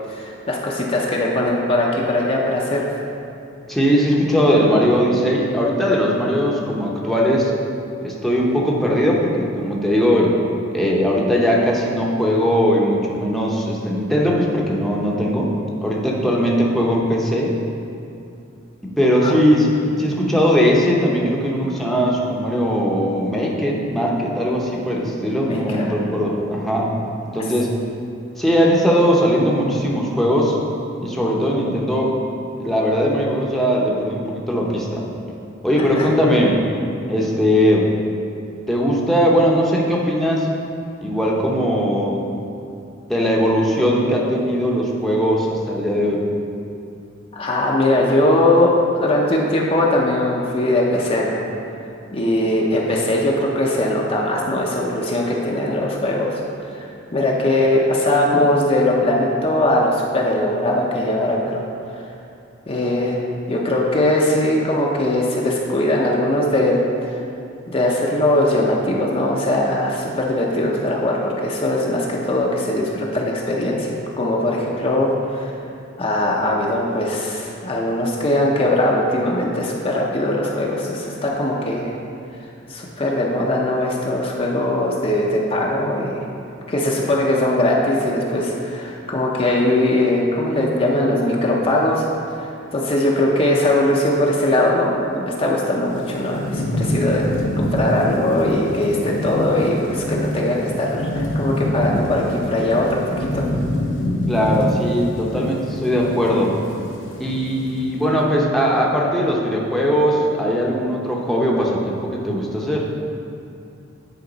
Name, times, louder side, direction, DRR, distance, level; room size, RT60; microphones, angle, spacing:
voice 1, 0.1-2.9 19.2-19.4 25.5-25.9 35.9-36.1 47.3-51.4 52.1-56.4 56.7-61.7 62.7-63.2 63.5-66.8 67.1-67.2 67.7-75.5 76.0-82.0 82.7-86.3 86.7-92.1 92.3-103.5, left 1 dB, 30° left, -3 dB, 0.7 m, -20 dB
voice 2, 3.7-7.5 8.0-10.4 10.7-15.5 15.8-17.5 18.8-26.9 27.2-27.7 28.4-30.6 31.0-32.1 32.6-35.0 35.6-36.6 37.1-37.9 38.7-40.5 41.0-42.2 43.1-46.2 104.3-106.6 107.2-112.9, equal, ahead, -3 dB, 0.8 m, -19 dB
Thunderstorm / Rain, 95.9-108.1, left 1 dB, 75° left, 0.9 m, -26 dB
9.7 x 4.4 x 3.9 m, 2.6 s
head